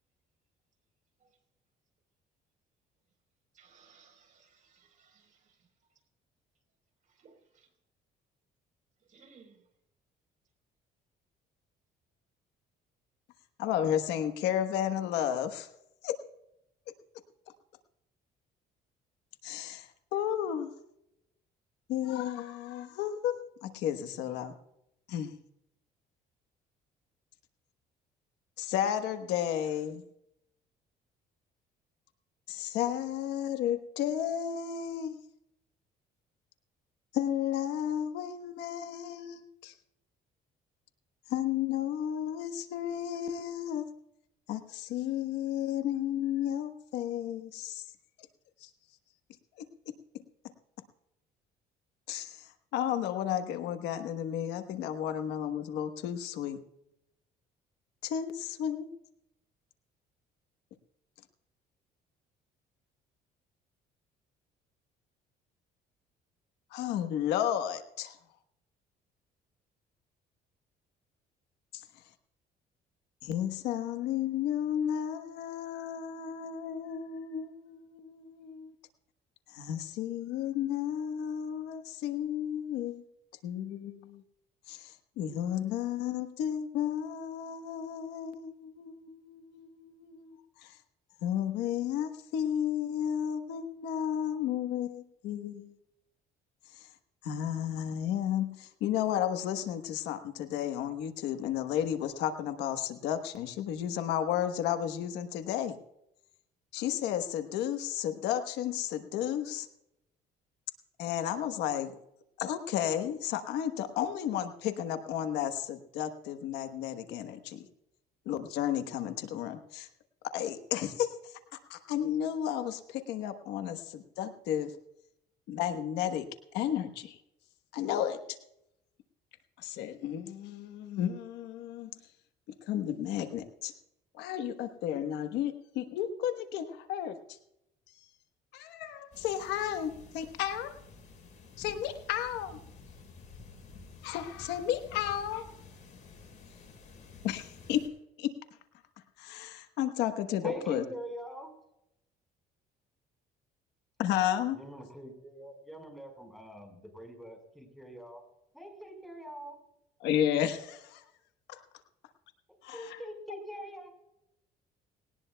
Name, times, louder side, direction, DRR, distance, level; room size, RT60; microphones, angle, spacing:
voice 1, 3.5-5.7 7.1-7.7 9.0-9.6, right 5 dB, 50° right, 5 dB, 4.0 m, -61 dB
voice 2, 13.6-15.7 16.0-16.1 19.4-20.7 21.9-24.5 25.1-25.4 28.6-30.0 32.5-35.2 37.1-39.7 41.3-43.9 44.5-47.8 48.6-48.7 49.6-49.7 52.1-52.4 52.7-56.6 58.0-58.9 66.7-68.1 71.7-71.8 73.2-78.7 79.5-83.0 83.4-84.2 84.7-90.7 91.2-95.7 97.2-105.7 106.7-109.7 111.0-111.9 112.4-117.6 118.2-119.9 120.3-121.1 121.7-124.7 125.5-126.2 126.5-127.1 127.7-128.2 129.6-132.0 132.7-133.7 134.2-137.2 138.5-140.7 141.6-142.6 144.0-145.4 147.2-147.8 148.2-148.3 149.2-150.8 154.0-154.6 160.0-161.0 161.5-161.6 162.6-163.0, left 10 dB, 90° left, 7 dB, 1.3 m, -33 dB
sound 1, 139.1-147.9, left 4 dB, 45° left, 5.1 m, -52 dB
voice 3, 150.4-151.5 154.5-158.2 158.5-159.6 162.7-163.9, equal, ahead, 3 dB, 4.8 m, -43 dB
20.0 x 18.5 x 2.3 m, 0.83 s
cardioid pair, 110°, 17 cm